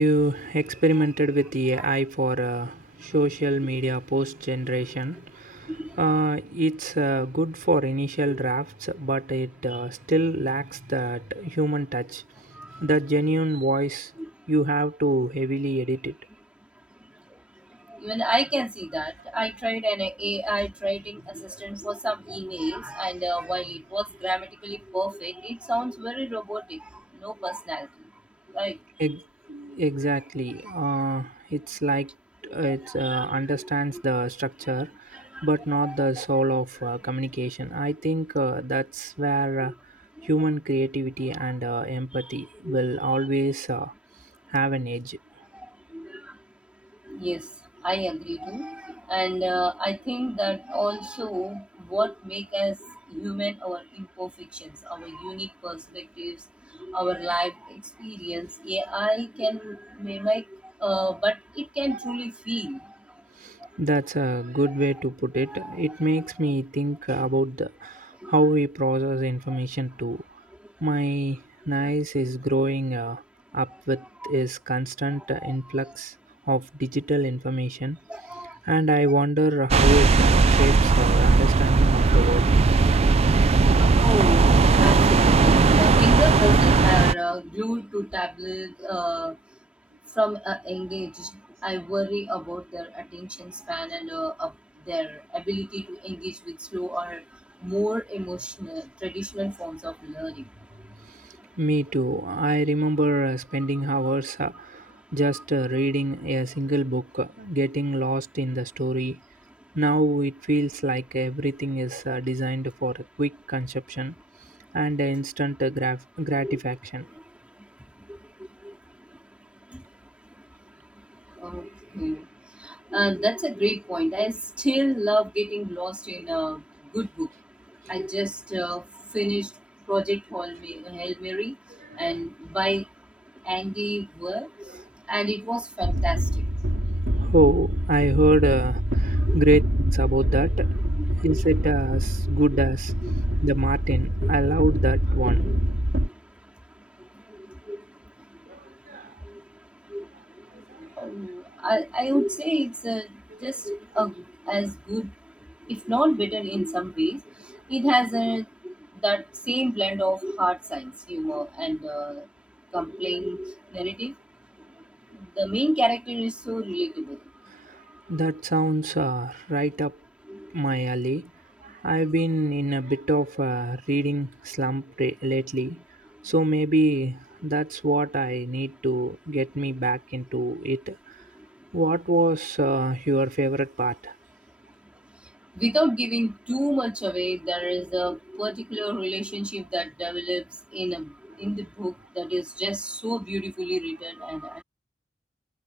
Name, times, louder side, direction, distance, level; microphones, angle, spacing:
voice 1, 0.0-12.2 12.7-14.1 14.5-16.2 29.0-29.2 29.5-32.1 32.5-39.7 40.2-43.9 44.5-45.2 61.9-62.0 63.4-70.2 70.8-73.2 73.5-76.1 76.5-78.0 78.6-82.5 101.6-109.2 109.7-114.1 114.7-117.1 131.9-132.1 137.2-140.8 141.2-142.9 143.4-145.6 148.5-149.1 151.0-151.1 167.5-167.8 168.1-170.0 170.5-171.3 171.6-175.8 176.2-181.1 181.7-184.1, right 1 dB, 50° right, 4.3 m, -25 dB
voice 2, 18.0-26.8 27.2-27.9 28.5-28.7 32.8-33.3 35.8-36.1 39.6-39.7 42.7-42.8 45.9-46.0 47.1-47.4 47.8-52.8 53.1-54.3 54.9-56.4 56.9-57.5 58.0-60.4 60.8-62.9 64.9-65.0 65.4-65.8 68.2-68.3 74.2-74.3 75.2-75.6 78.1-78.5 84.0-89.3 90.2-91.3 91.6-94.5 94.9-97.2 97.6-100.3 105.3-105.4 116.4-116.6 121.4-121.7 121.9-122.3 122.9-126.6 126.9-127.3 127.9-128.8 129.1-129.5 129.9-131.5 132.0-132.8 133.5-134.5 135.1-136.2 139.3-139.4 141.0-141.4 143.0-143.1 144.2-144.3 145.2-145.6 147.7-147.8 149.9-150.0 151.0-153.1 153.4-155.1 155.7-157.2 157.7-162.2 162.7-164.1 165.2-167.2 170.3-170.4 185.6-190.4 190.7-191.1 191.4-194.6, right 1 dB, 5° right, 3.6 m, -28 dB
sound 1, 79.7-87.1, right 4 dB, 35° right, 0.4 m, -17 dB
sound 2, 135.8-146.1, equal, 85° right, 4.2 m, -24 dB
head